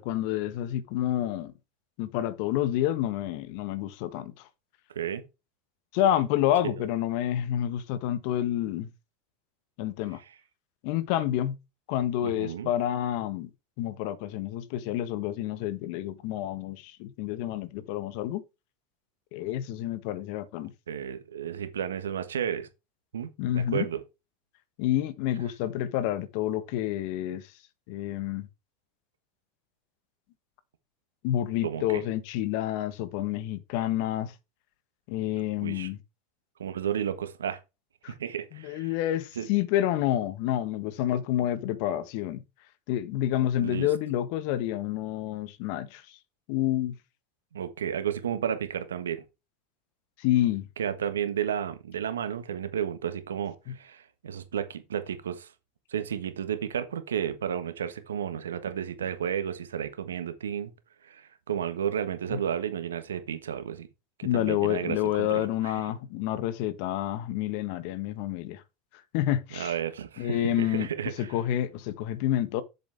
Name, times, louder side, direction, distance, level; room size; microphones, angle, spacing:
voice 1, 0.0-1.5 2.0-4.5 5.9-8.9 9.8-10.2 10.8-11.6 11.9-13.5 13.8-18.4 19.3-20.7 23.4-23.9 24.8-27.5 27.9-28.5 31.2-34.3 35.1-36.0 38.0-38.1 38.5-42.4 42.9-46.2 46.5-46.9 50.2-50.7 53.7-53.8 62.3-62.4 64.2-68.6 69.1-69.7 70.2-70.9 71.2-72.6, left 12 dB, 65° left, 1.3 m, -28 dB
voice 2, 12.2-12.7 20.9-22.7 23.1-24.0 31.6-32.0 35.6-35.9 36.6-37.6 38.1-38.9 39.4-39.5 43.6-43.9 47.5-49.2 50.8-55.5 55.9-60.7 61.0-63.9 64.2-65.8 69.5-71.3, right 9 dB, 90° right, 1.3 m, -32 dB
7.9 x 7.0 x 3.5 m
hypercardioid pair, 85°, 0 cm